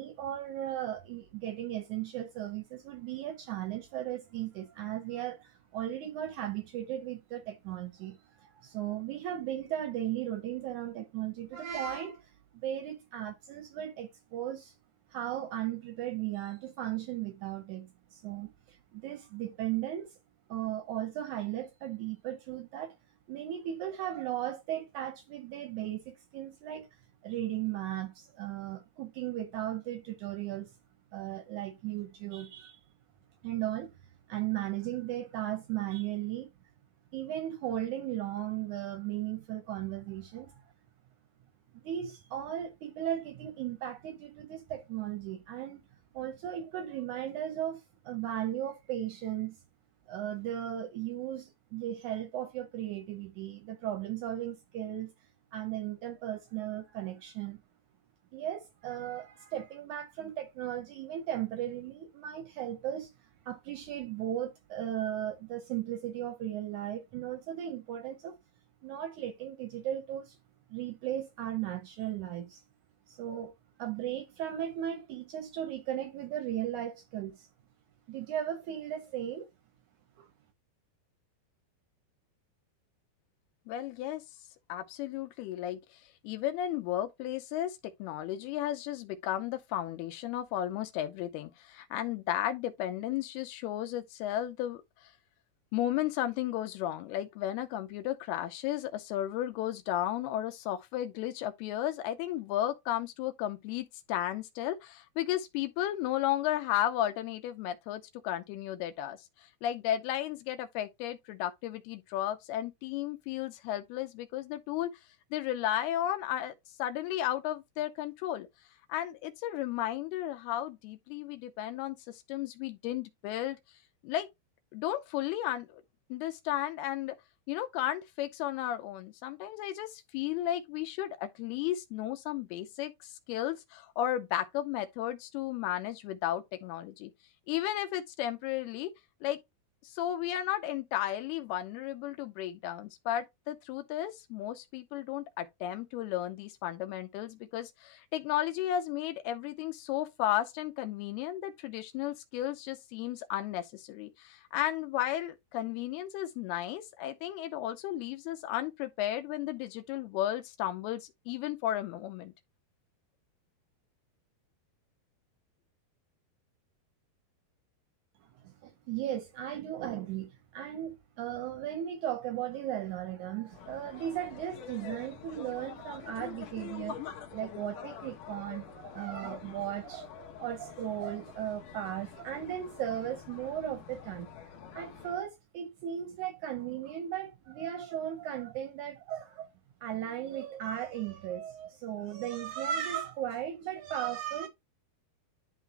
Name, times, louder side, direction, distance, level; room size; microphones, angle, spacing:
voice 1, 0.0-14.7 15.1-20.2 20.5-23.0 23.3-26.9 27.2-30.7 31.1-32.8 33.4-34.0 34.3-36.5 37.1-40.6 41.7-45.8 46.1-49.6 50.1-55.1 55.5-57.6 58.3-63.1 63.5-68.4 68.8-70.4 70.7-72.6 73.1-73.5 73.8-77.5 78.1-79.5 80.2-80.3 168.2-177.0 177.3-184.3 184.7-189.5 189.8-194.5, right 11 dB, 80° right, 1.7 m, -36 dB
voice 2, 83.7-84.2 84.7-95.1 95.7-114.9 115.3-116.5 116.8-118.5 118.9-123.6 124.0-124.3 124.7-125.8 126.1-127.2 127.5-137.1 137.5-138.9 139.2-139.4 139.8-162.3, left 12 dB, 85° left, 2.7 m, -34 dB
mixed voices, 173.5-185.3, left 8 dB, 65° left, 2.3 m, -46 dB
11.0 x 3.8 x 2.8 m
omnidirectional pair, 4.5 m